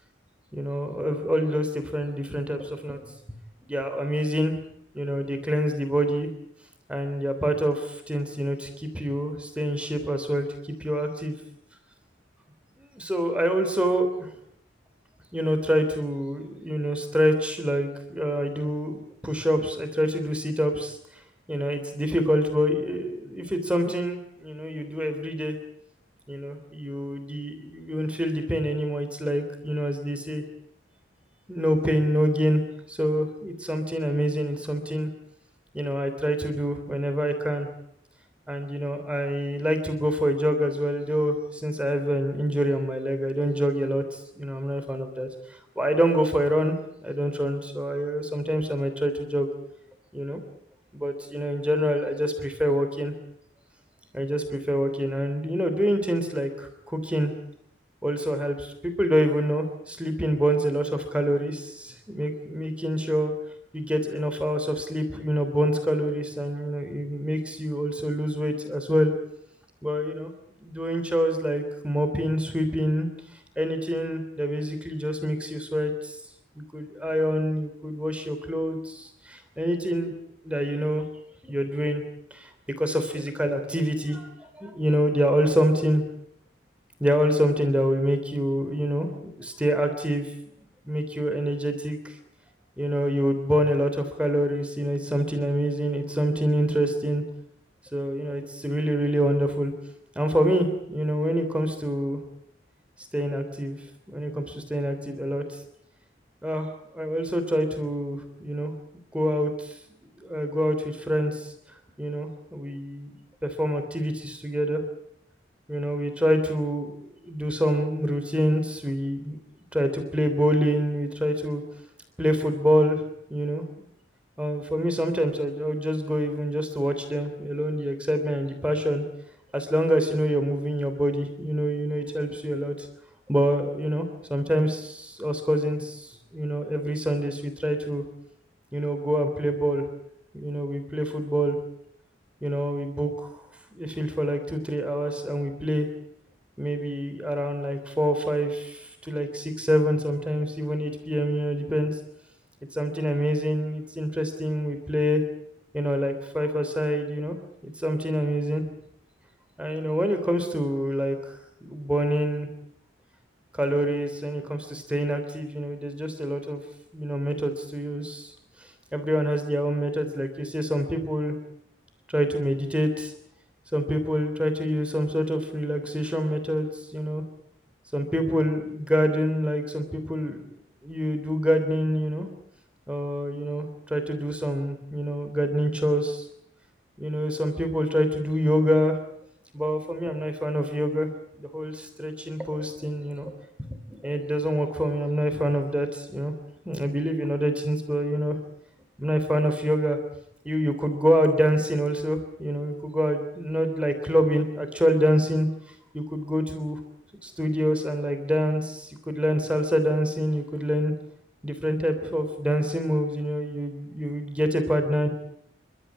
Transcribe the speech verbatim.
You know, of all those different different types of nuts. They are amazing. You know, they cleanse the body, and they are part of things, you know, to keep you stay in shape as well, to keep you active. So I also, you know, try to, you know, stretch, like uh, I do push-ups, I try to do sit-ups. You know, it's difficult, but uh, if it's something, you know, you do every day, you know, you the you won't feel the pain anymore. It's like, you know, as they say, no pain no gain. So it's something amazing, it's something, you know, I try to do whenever I can. And you know, I like to go for a jog as well, though since I have an injury on my leg, I don't jog a lot. You know, I'm not a fan of that. But I don't go for a run, I don't run, so I, uh, sometimes I might try to jog, you know. But you know, in general, I just prefer walking. I just prefer walking. And you know, doing things like cooking also helps. People don't even know sleeping burns a lot of calories. Make, making sure you get enough hours of sleep, you know, burns calories, and you know, it makes you also lose weight as well. But you know, doing chores like mopping, sweeping, anything that basically just makes you sweat. You could iron, you could wash your clothes, anything that you know you're doing because of physical activity. You know, they are all something. They are all something that will make you, you know, stay active, make you energetic. You know, you would burn a lot of calories. You know, it's something amazing. It's something interesting. So you know, it's really, really wonderful. And for me, you know, when it comes to staying active, when it comes to staying active a lot, uh, I also try to, you know, go out, uh, go out with friends. You know, we perform activities together. You know, we try to do some routines. We try to play bowling. We try to play football. You know, uh, for me, sometimes I, I'll just go even just to watch them alone. The excitement and the passion. As long as you know you're moving your body, you know, you know it helps you a lot. But you know, sometimes us cousins, you know, every Sundays we try to, you know, go and play ball. You know, we play football. You know, we book a field for like two, three hours and we play maybe around like four, five to like six, seven, sometimes even eight p m. You know, depends. It's something amazing. It's interesting. We play, you know, like five aside. You know, it's something amazing. And you know, when it comes to like burning calories, when it comes to staying active, you know, there's just a lot of, you know, methods to use. Everyone has their own methods. Like you say, some people try to meditate, some people try to use some sort of relaxation methods, you know, some people garden, like some people you do gardening, you know, or you know, try to do some, you know, gardening chores. You know, some people try to do yoga, but for me, I'm not a fan of yoga. The whole stretching posting, you know, it doesn't work for me. I'm not a fan of that. You know, I believe in other things, but you know, I'm not a fan of yoga. You you could go out dancing also. You know, you could go out, not like clubbing, actual dancing. You could go to studios and like dance. You could learn salsa dancing. You could learn different type of dancing moves. You know, you you would get a partner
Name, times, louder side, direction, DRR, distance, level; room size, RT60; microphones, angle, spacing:
voice 1, 0.5-3.1 3.6-4.6 4.9-6.3 6.9-11.4 12.8-14.4 15.3-21.0 21.5-25.6 26.3-30.4 31.5-32.6 32.9-35.1 35.7-37.7 38.5-46.8 47.0-49.5 50.1-50.4 50.9-53.1 54.1-57.3 58.0-63.3 63.7-69.1 69.8-70.3 70.6-73.1 73.6-76.2 76.5-80.1 80.4-81.1 81.4-82.0 82.3-82.5 82.8-86.0 87.0-90.3 90.8-92.2 92.8-97.2 97.9-99.7 100.1-102.2 103.0-103.8 104.1-105.6 106.4-108.7 109.1-109.8 110.2-111.5 112.0-114.8 115.7-116.9 117.2-119.4 119.7-121.6 122.2-123.0 123.3-123.7 124.4-129.0 129.5-132.9 133.3-138.0 138.7-139.9 140.3-141.6 142.4-143.4 143.7-145.9 146.6-152.0 152.7-155.2 155.7-157.4 157.6-158.7 159.6-162.5 163.5-166.6 166.9-168.3 168.6-171.4 172.1-173.1 173.7-177.2 177.9-180.4 180.8-182.3 182.9-186.3 187.0-189.0 189.5-191.1 191.4-193.3 193.6-196.3 196.6-198.4 199.0-200.0 200.4-205.5 205.9-206.8 207.2-210.9 211.4-215.1, equal, 5° right, 6 dB, 3.2 m, -26 dB
29.0 x 13.5 x 9.6 m, 0.72 s
head